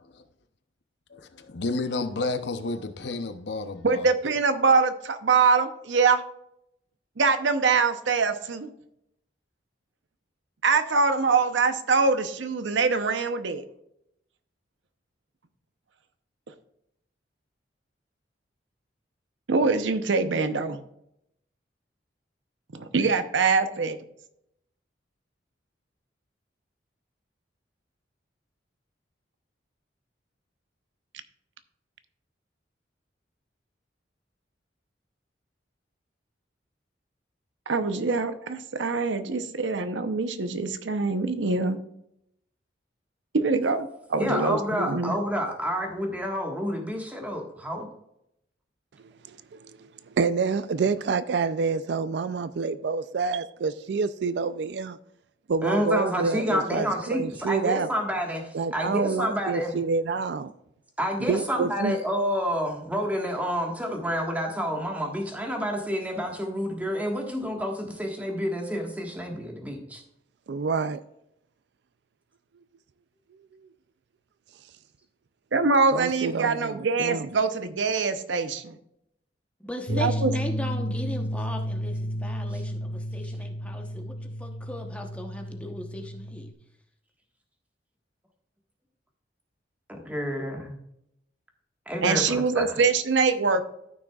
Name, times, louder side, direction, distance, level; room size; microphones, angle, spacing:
voice 1, 1.1-4.1, left 3 dB, 65° left, 0.7 m, -31 dB
voice 2, 3.8-6.2 7.2-8.7 10.6-13.6 19.5-20.8 22.7-24.0 37.7-41.8 43.3-45.2 75.5-78.8 79.9-80.3 92.0-93.6, right 4 dB, 85° right, 0.8 m, -24 dB
voice 3, 44.2-47.9 55.6-59.8 61.0-70.0 89.9-90.8 91.9-92.8, equal, 10° right, 1.5 m, -29 dB
voice 4, 49.0-55.0 55.5-57.9 58.5-60.5 61.2-62.0 70.5-71.0 75.9-77.3, right 4 dB, 65° right, 0.4 m, -28 dB
voice 5, 79.6-86.5, left 1 dB, 5° left, 1.0 m, -38 dB
sound 1, 79.9-86.5, equal, 85° left, 1.7 m, -32 dB
13.5 x 6.2 x 2.4 m
head